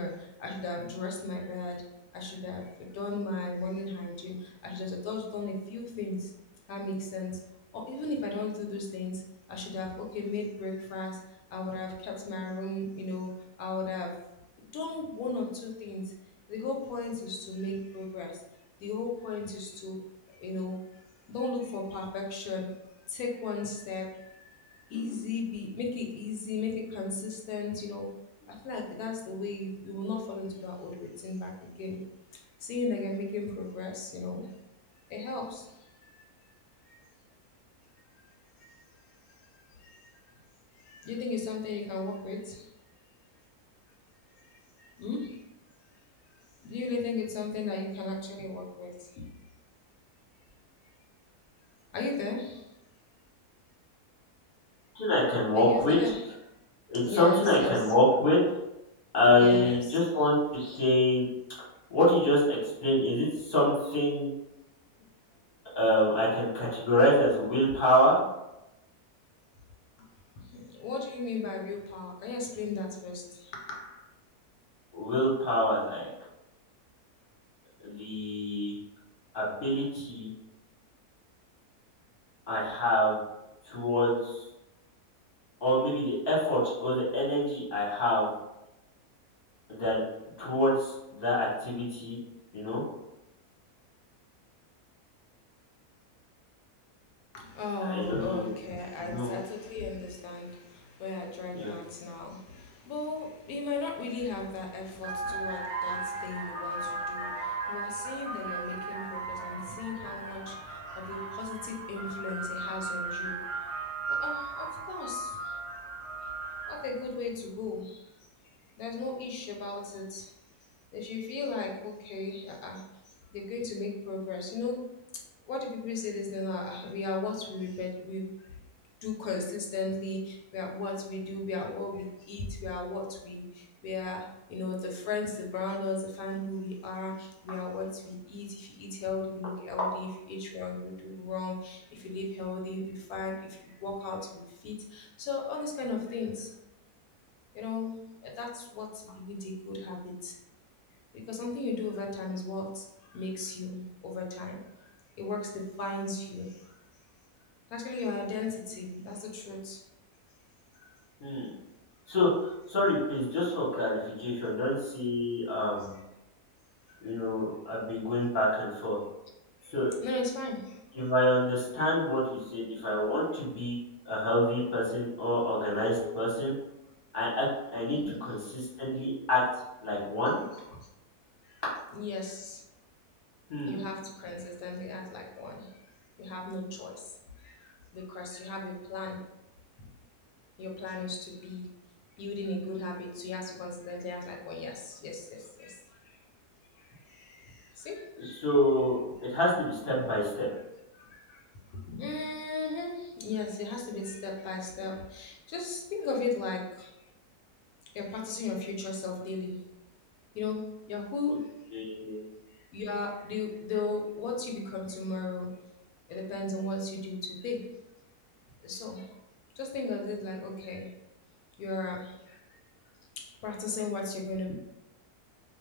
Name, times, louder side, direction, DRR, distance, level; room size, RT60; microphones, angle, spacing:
voice 1, 0.0-1.9 2.1-2.6 2.9-4.3 4.6-6.3 6.7-7.4 7.7-9.2 9.5-11.2 11.5-13.3 13.6-14.2 14.7-16.0 16.5-18.3 18.8-20.1 20.4-20.8 21.3-22.7 23.1-24.3 24.9-28.1 28.6-32.0 32.7-34.5 35.1-35.6 40.9-42.6 45.0-45.3 46.6-48.9 51.9-52.6 55.6-56.3 57.0-57.8 59.3-59.8 70.5-73.3 73.6-74.0 97.5-100.6 101.0-102.4 102.9-107.3 107.7-110.5 111.0-113.4 114.2-115.3 116.7-118.0 118.8-120.2 120.9-122.8 123.3-124.8 125.5-128.3 129.0-133.4 133.8-142.8 143.1-143.4 143.8-144.3 144.6-146.5 147.5-148.0 148.2-148.9 149.2-150.3 151.3-152.8 153.1-154.6 155.2-156.5 157.7-159.8 170.0-170.6 175.7-176.3 177.9-178.2 181.9-182.6 183.6-185.6 186.2-187.0 187.4-187.5 187.9-189.2 190.6-191.7 192.2-195.2 195.6-195.7 197.8-198.0 201.1-201.2 201.9-206.9 208.0-209.6 210.4-211.4 212.7-215.6 216.1-217.7 218.6-219.0 219.6-220.9 221.6-222.1 223.4-224.5, left 3 dB, 75° left, 1 dB, 1.0 m, -36 dB
voice 2, 54.9-56.0 56.9-58.4 59.1-61.3 61.9-64.3 65.7-68.2 74.9-76.1 77.8-78.7 79.3-80.3 82.5-83.2 83.6-84.4 85.6-88.3 89.7-90.0 90.4-92.2 92.5-92.8 97.8-98.5 99.0-99.3 101.5-101.7 161.2-161.5 162.1-165.9 167.0-169.0 169.7-169.9 170.9-173.7 174.0-176.5 177.1-179.4 179.8-180.4 183.5-183.8 198.2-200.5 211.3-211.4 211.7-212.2, left 1 dB, 45° left, -6 dB, 1.0 m, -27 dB
sound 1, 104.3-104.5 105.0-117.1, right 3 dB, 65° right, 1.0 m, -37 dB
2.5 x 2.2 x 3.0 m, 0.91 s
omnidirectional pair, 1.6 m